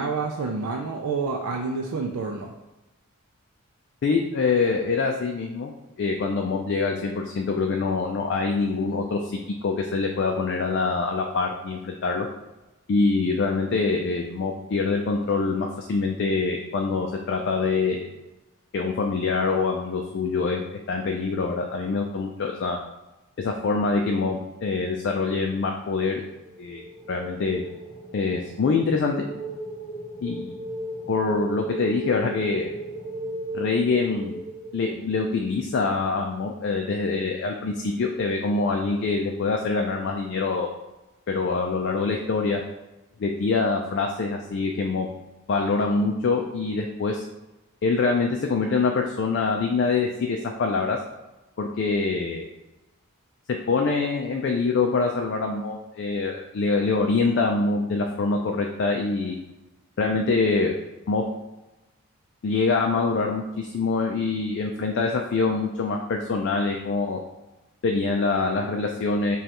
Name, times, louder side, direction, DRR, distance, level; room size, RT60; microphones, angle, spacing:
voice 1, 0.0-2.5, right 4 dB, 75° right, 1 dB, 0.4 m, -28 dB
voice 2, 4.0-5.7 6.0-9.3 9.6-12.3 12.9-18.1 18.7-22.8 23.4-26.2 26.6-26.8 27.1-27.6 28.1-29.2 30.2-30.6 31.1-32.7 33.5-34.4 34.7-40.7 41.3-42.6 43.2-45.1 45.5-47.3 47.8-51.0 51.6-52.4 53.7-59.4 60.0-60.7 61.1-61.3 62.4-67.2 67.8-69.4, left 4 dB, 50° left, 2 dB, 0.3 m, -25 dB
sound 1, 26.4-35.3, right 2 dB, 20° right, 1.1 m, -36 dB
5.2 x 2.3 x 2.9 m, 1.0 s
head